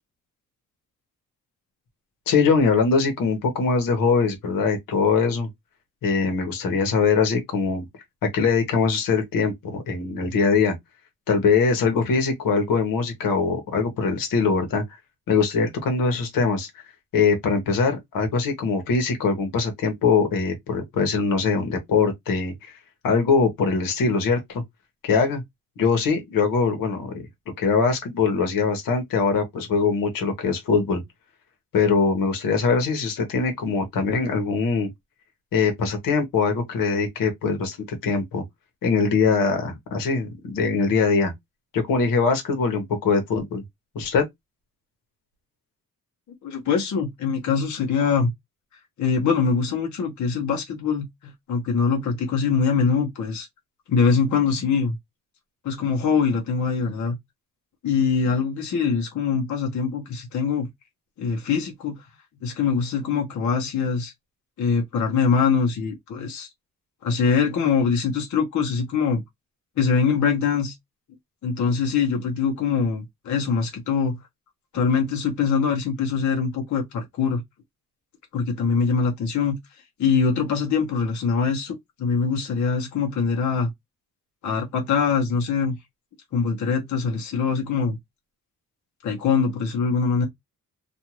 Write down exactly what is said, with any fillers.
Sí, John, y hablando así como un poco más de hobbies, ¿verdad? Y todo eso, eh, me gustaría saber así como a qué le dedica más usted el tiempo en el día a día. Tal vez algo físico, algo de música o algo por el estilo, ¿verdad? Me gustaría ir tocando esos temas. Eh, para empezar, algo así como físico, algún pasatiempo, eh, por- puede ser, no sé, un deporte, algo por el estilo, ¿cierto? Que haga. Yo sí, yo hago, bueno, eh, lo que era básquetbol lo hacía bastante, ahora pues juego mucho lo que es fútbol, pero me gustaría saber así, si usted tiene como también algún eh, pasatiempo, algo que le dedique pues bastante tiempo en el día, así, de- en el día a día. Yo como le dije, básquetbol y un poco de fútbol. ¿Usted? Por supuesto, en mi caso sería, eh, bueno, me gusta mucho lo que es el básquetbol, aunque no lo practico así muy a menudo, pues de vez en cuando sí, pues como hobby lo tengo ahí, ¿verdad? Y algo que sí es como un pasatiempo que sí tengo eh, físico, es que me gusta hacer como acrobacias, eh, pararme de manos y pues hacer como distintos trucos, así como que se ven en breakdance. Entonces sí, yo practico como eso, más que todo. Actualmente estoy pensando a ver si empiezo a hacer un poco de parkour, porque también me llama la atención. Y otro pasatiempo relacionado a esto, también me gustaría es como aprender a, a dar patadas, no sé, con volteretas, al estilo así como taekwondo, por decirlo de alguna manera.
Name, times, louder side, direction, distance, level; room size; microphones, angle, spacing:
voice 1, 2.3-5.5 6.0-7.9 8.3-10.7 11.3-14.8 15.3-16.7 17.1-22.7 23.0-24.6 25.0-25.4 25.8-27.1 27.6-31.0 31.7-34.9 35.5-38.4 38.8-41.3 41.7-43.6 43.9-44.2, left 5 dB, 90° left, 1.1 m, -22 dB
voice 2, 46.4-48.3 49.0-53.5 53.9-55.0 55.6-57.2 57.8-60.7 61.2-62.0 62.4-64.1 64.6-66.5 67.0-69.2 69.8-70.8 71.4-74.1 74.7-77.4 78.3-79.6 80.0-83.7 84.4-85.8 86.3-88.0 89.0-90.2, left 5 dB, 60° left, 0.9 m, -23 dB
2.5 x 2.5 x 2.9 m
wide cardioid pair, 155°, 33 cm